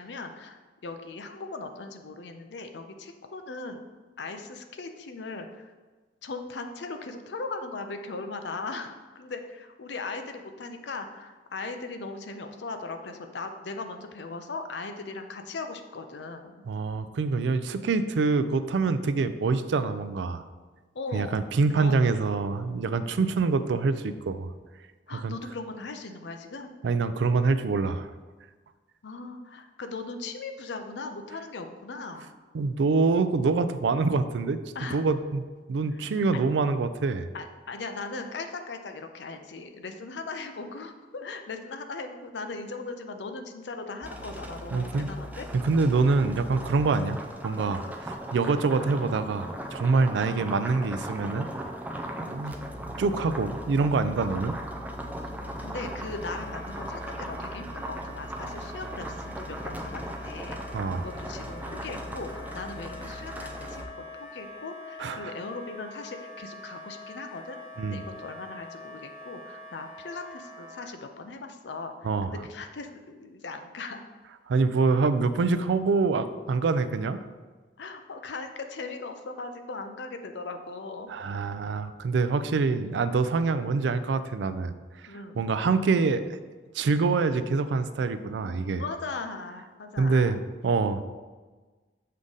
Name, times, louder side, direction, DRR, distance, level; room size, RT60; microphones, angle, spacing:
voice 1, 0.0-3.8 4.2-5.7 6.2-16.6 20.9-21.9 22.7-22.9 25.1-26.7 29.0-32.3 34.7-35.1 35.9-36.2 37.3-45.5 50.2-50.5 55.6-67.6 67.8-74.0 77.8-81.1 85.1-85.4 88.8-90.4, left 3 dB, 75° left, 7 dB, 0.5 m, -39 dB
voice 2, 16.7-20.4 21.1-24.5 25.1-25.3 26.8-28.1 32.5-34.6 34.9-35.4 35.7-37.3 44.7-45.1 45.6-51.5 52.2-52.6 53.0-54.6 60.7-61.1 65.0-65.3 67.8-68.0 72.0-72.3 74.5-77.2 81.1-84.7 85.4-86.2 86.7-88.8 90.0-91.1, right 4 dB, 75° right, 11 dB, 0.4 m, -25 dB
Boiling Water, 44.0-63.8, equal, 10° right, 0.5 m, -38 dB
Wind instrument woodwind instrument, 55.6-70.9, left 1 dB, 45° right, 1.7 m, -45 dB
6.4 x 3.7 x 4.0 m, 1.3 s
head